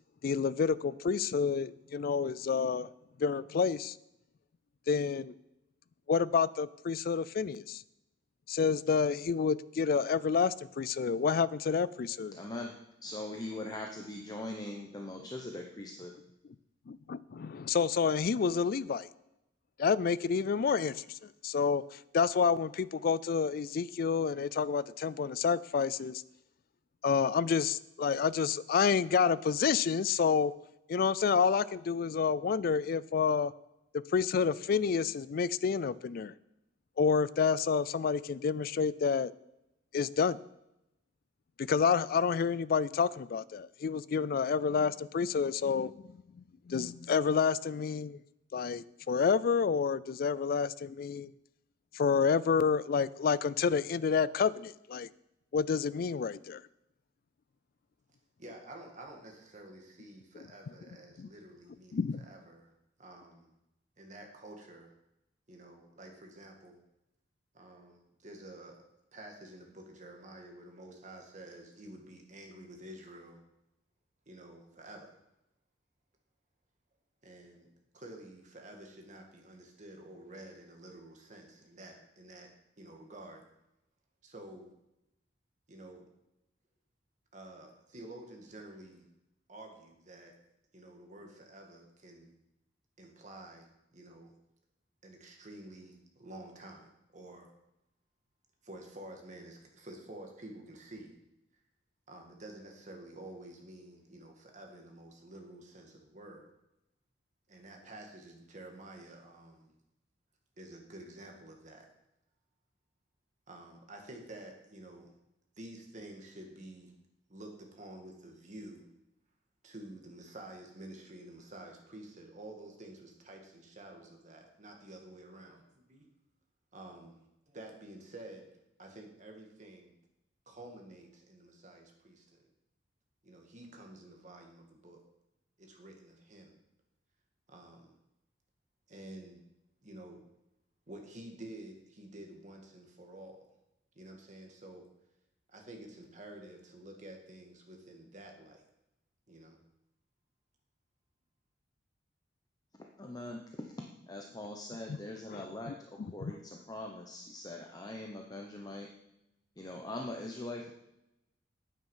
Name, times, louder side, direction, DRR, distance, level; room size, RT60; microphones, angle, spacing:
voice 1, 0.2-2.9 3.2-4.0 4.9-5.3 6.1-7.8 8.5-12.4 16.9-19.1 19.8-26.2 27.0-30.5 30.9-33.5 34.1-36.3 37.0-39.3 39.9-40.4 41.6-46.0 46.3-48.2 48.5-51.3 51.9-55.1 55.5-56.6 61.2-61.3 61.9-62.2 154.9-155.0 155.3-156.3, left 6 dB, 50° left, 19 dB, 0.3 m, -29 dB
voice 2, 12.3-12.7 13.0-16.1 153.0-153.7 154.1-158.9 159.6-160.7, left 1 dB, 20° left, 1 dB, 0.9 m, -42 dB
voice 3, 58.4-62.7 63.0-63.5 64.0-64.9 65.5-66.8 67.5-68.8 69.1-73.4 74.3-75.1 77.2-82.5 82.8-83.4 84.2-84.7 85.7-86.1 87.3-89.1 89.5-90.3 90.7-92.3 93.0-94.3 95.0-97.5 98.6-101.2 102.1-106.5 107.5-109.8 110.6-111.9 113.5-115.1 115.6-117.0 117.3-118.9 119.6-126.1 126.7-127.2 127.5-128.5 128.8-130.0 130.5-132.5 133.2-135.0 135.6-136.6 137.5-138.0 138.9-139.4 139.8-140.2 140.9-143.5 144.0-144.9 145.5-148.6 149.3-149.6, right 1 dB, 40° right, 2 dB, 1.9 m, -50 dB
9.1 x 8.9 x 5.6 m, 0.88 s
head